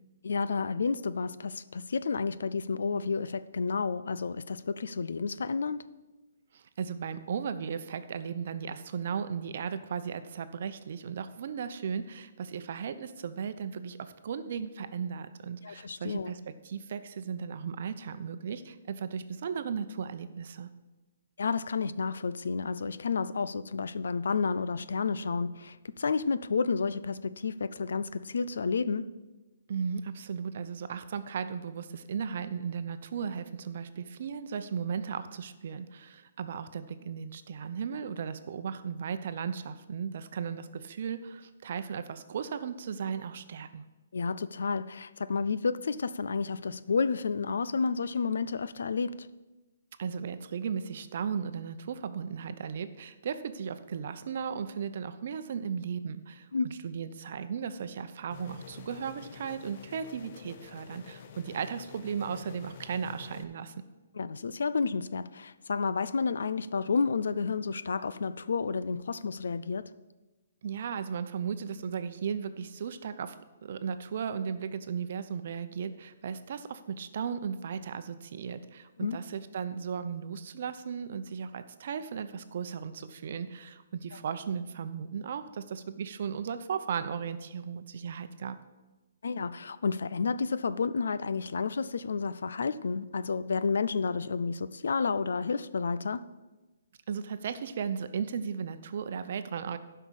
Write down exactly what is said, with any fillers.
Ja, da erwähnst du was. Was passiert denn eigentlich bei diesem Overview-Effekt genau? Also ist das wirklich so lebensverändernd? Also beim Overview-Effekt erleben dann die Astronauten die Erde quasi als zerbrechlich und auch wunderschön, was ihr Verhältnis zur Welt dann wirklich oft grundlegend verändert. Und Ja, solche verstehe. Perspektivwechsel sind dann auch im Alltag möglich, etwa durch besondere Naturerlebnisse. Ja, das kann ich nachvollziehen. Also ich kenne das auch so zum Beispiel beim Wandern oder Sterne schauen. Gibt es eigentlich Methoden, solche Perspektivwechsel ganz gezielt zu erleben? Mhm, absolut. Also so Achtsamkeit und bewusstes Innehalten in der Natur helfen zum Beispiel vielen, solche Momente auch zu spüren. Aber auch der Blick in den Sternenhimmel oder das Beobachten weiter Landschaften, das kann dann das Gefühl, Teil von etwas Größerem zu sein, auch stärken. Ja, total. Sag mal, wie wirkt sich das dann eigentlich auf das Wohlbefinden aus, wenn man solche Momente öfter erlebt? Also wer jetzt regelmäßig Staunen oder Naturverbundenheit erlebt, der fühlt sich oft gelassener und findet dann auch mehr Sinn im Leben. Und Studien zeigen, dass solche Erfahrungen auch Zugehörigkeit und Kreativität fördern und die Alltagsprobleme außerdem auch kleiner erscheinen lassen. Ja, das ist ja wünschenswert. Sag mal, weiß man denn eigentlich, warum unser Gehirn so stark auf Natur oder den Kosmos reagiert? Ja, also man vermutet, dass unser Gehirn wirklich so stark auf äh, Natur und den Blick ins Universum reagiert, weil es das oft mit Staunen und Weiter assoziiert. Und das Hm? hilft dann, Sorgen loszulassen und sich auch als Teil von etwas Größerem zu fühlen. Und die Forschenden vermuten auch, dass das wirklich schon unseren Vorfahren Orientierung und Sicherheit gab. Naja, und verändert diese Verbundenheit eigentlich langfristig unser Verhalten? Also werden Menschen dadurch irgendwie sozialer oder hilfsbereiter? Also tatsächlich werden so intensive Natur- oder Weltraum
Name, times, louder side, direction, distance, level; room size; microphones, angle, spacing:
voice 1, 0.2-5.9 15.6-16.3 21.4-29.1 44.1-49.3 56.5-56.7 64.1-69.9 79.0-79.2 84.1-84.2 89.2-96.2, left 5 dB, 75° left, 0.5 m, -31 dB
voice 2, 6.5-20.7 29.7-43.9 50.0-63.8 70.6-73.4 73.6-88.6 97.1-99.8, right 7 dB, 55° right, 0.7 m, -36 dB
sound 1, 58.3-63.4, left 8 dB, 45° left, 0.8 m, -49 dB
11.0 x 5.6 x 6.4 m
hypercardioid pair, 155°, 0 cm